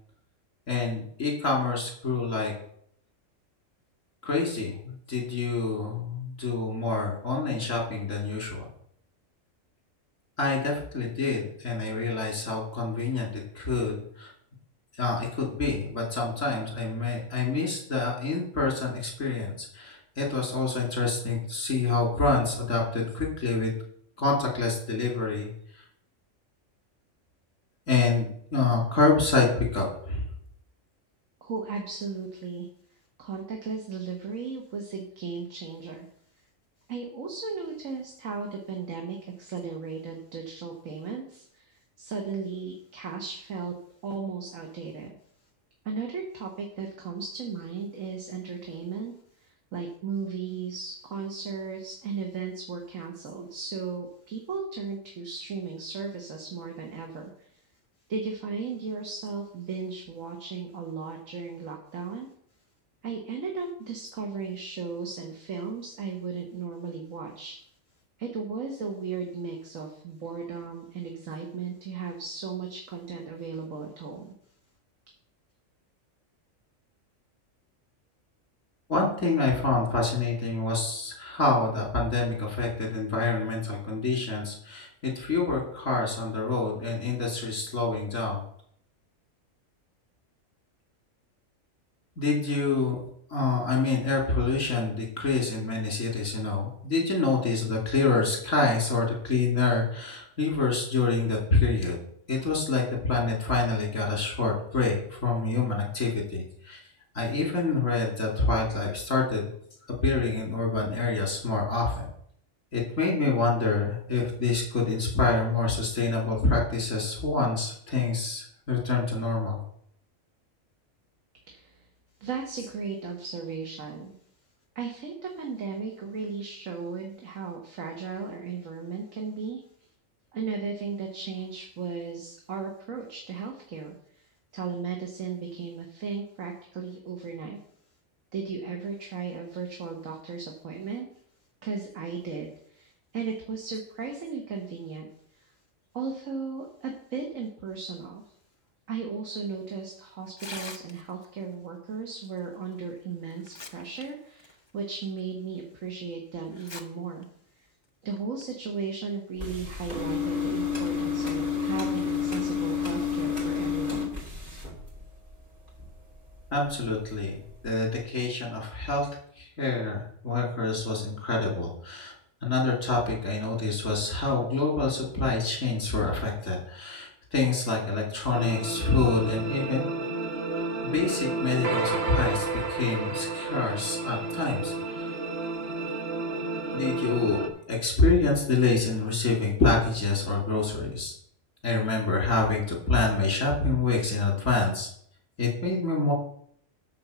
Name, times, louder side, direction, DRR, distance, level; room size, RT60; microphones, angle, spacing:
voice 1, 0.7-2.5 4.2-8.6 10.4-14.3 15.0-23.7 24.2-25.5 27.9-30.2 78.9-88.4 92.2-93.0 93.3-102.0 102.3-106.8 107.1-109.5 110.0-112.1 112.7-119.6 166.5-169.1 169.4-172.1 172.4-179.9 180.8-185.2 186.7-187.4 187.7-191.1 191.6-194.9 195.4-196.1, left 4 dB, 75° left, -1 dB, 3.2 m, -27 dB
voice 2, 31.4-32.7 33.2-36.1 36.9-43.7 44.0-45.1 45.8-49.1 49.4-57.5 58.1-62.3 63.0-67.6 68.2-74.3 121.5-121.9 122.2-124.1 124.7-129.6 130.3-134.3 134.5-137.6 138.3-141.1 141.6-145.1 145.3-145.4 145.9-148.2 148.9-157.3 158.0-164.1, right 5 dB, 80° right, 1 dB, 1.6 m, -36 dB
Tearing, 150.3-151.3 152.7-152.8 153.3-154.0 154.4-154.5 155.2-155.3 156.5-156.8 157.2-157.3 158.2-158.4, left 3 dB, 25° left, 0.7 m, -41 dB
sound 1, 159.4-165.3 165.7-166.5 166.8-167.1 167.6-167.7 168.0-168.1, left 7 dB, 40° right, 2.9 m, -30 dB
sound 2, 178.3-187.5, right 3 dB, 55° right, 1.2 m, -31 dB
12.5 x 4.3 x 6.8 m, 0.67 s
omnidirectional pair, 1.4 m